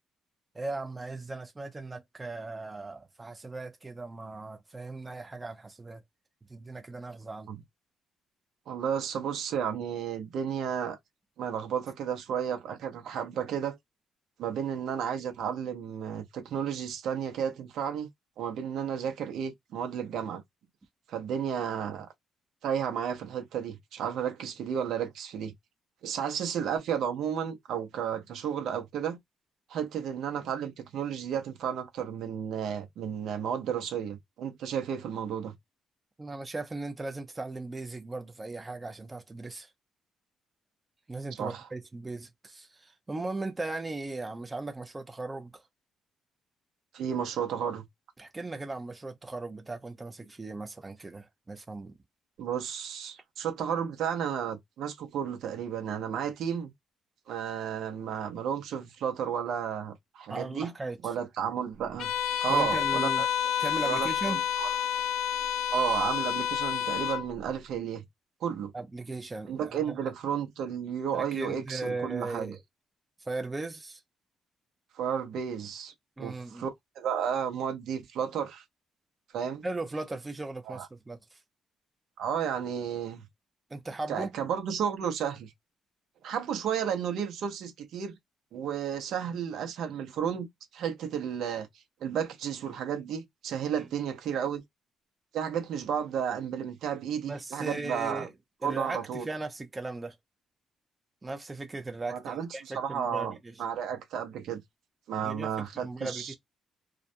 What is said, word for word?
ايه يا عم عز، انا سمعت انك آه، في حاسبات كده. ما تفهمنا اي حاجة عن حاسبات؟ تدينا كده نبذة عنه. والله بس بص يعني الدنيا ملخبطة كده شوية في آخر حبة كده، ما بين إن أنا عايز أتعلم تكنولوجيز تانية كده تنفعني، وما بين إن أنا أذاكر إيه مواد للجامعة. فالدنيا تايهة معايا في الحتة دي، مش عارف أركز في دي ولا أركز في دي. بس حاسس الأفيد عموما أو ك- كشغل أو كده، حتة إن أنا أتعلم تكنولوجي دي هتنفعني أكتر من من مواد دراسية. أنت شايف إيه في الموضوع ده؟ انا شايف ان انت لازم تتعلم بيزك برضو في اي حاجة عشان تعرف تدرسها. لازم تبقى صح. كويس في البيزك. المهم انت يعني مش عندك مشروع تخرج؟ في مشروع تخرج. احكي لنا كده عن مشروع التخرج بتاعك وانت ماسك فيه مثلا كده نفهم. بص، مشروع التخرج بتاعنا ماسكه كله تقريبا، انا معايا تيم آه، ما ما لهمش في فلاتر ولا الحاجات على الله دي، حكايته. ولا التعامل بقى. طب انت اه ولا ال... بتعمل ولا ابلكيشن؟ فرونت ولا حاجه. اه عامل ابلكيشن تقريبا من الف للياء، كله من ابلكيشن باك اند لفرونت، اليو اي باك يو اند اكس لكل حاجه. فاير بيز. فاير بيز وفرونت بقى مودي فلاتر، فاهم. حلو، فلاتر في شغل في مصر فلاتر. اه يعني انت ك... حابه؟ كبرضه شغله سهل. حبه شوية لأنه ليه ريسورسز كتير، وسهل أسهل من الفرونت في حتة الباكجز والحاجات دي، سهلة الدنيا كتير قوي. في حاجات مش بقعد امبلمنتها بإيدي، في بس حاجات آه، بقعدها على الرياكت طول. فيها نفس الكلام ده، نفس فكرة ما الرياكت. انا اتعاملتش ازاي بكتب بصراحة موبايل ابلكيشن؟ مع رياكت قبل كده، ما ليه ما بقى تكتب موبايل خدتش. ابلكيشن؟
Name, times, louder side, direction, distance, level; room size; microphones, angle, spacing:
voice 1, 0.5-6.0 6.5-7.5 36.2-39.7 41.1-45.6 48.2-52.0 60.3-61.0 62.5-63.2 63.6-64.4 68.7-70.0 71.1-72.6 73.2-74.0 76.2-76.7 79.6-81.4 83.7-84.3 97.2-98.3 98.6-100.2 101.2-103.5 105.2-106.3, right 2 dB, 20° right, 0.5 m, -37 dB
voice 2, 8.7-11.0 11.4-13.8 14.4-18.1 18.4-20.4 21.1-22.1 22.6-25.5 26.0-29.2 29.7-35.5 41.3-41.6 46.9-47.9 52.4-56.7 57.3-60.7 61.0-62.1 62.4-63.3 63.8-65.0 65.7-68.0 68.4-68.7 69.5-72.5 74.9-75.9 76.2-78.6 79.3-79.6 80.7-80.9 82.2-83.3 84.1-85.5 86.2-88.2 88.5-90.5 90.7-91.7 92.0-94.6 95.3-98.3 98.6-99.2 102.1-104.6 105.1-106.4, right 8 dB, 80° right, 0.7 m, -32 dB
Bowed string instrument, 62.0-67.3, left 10 dB, 80° left, 0.6 m, -29 dB
2.4 x 2.1 x 2.6 m
cardioid pair, 90°, 0 cm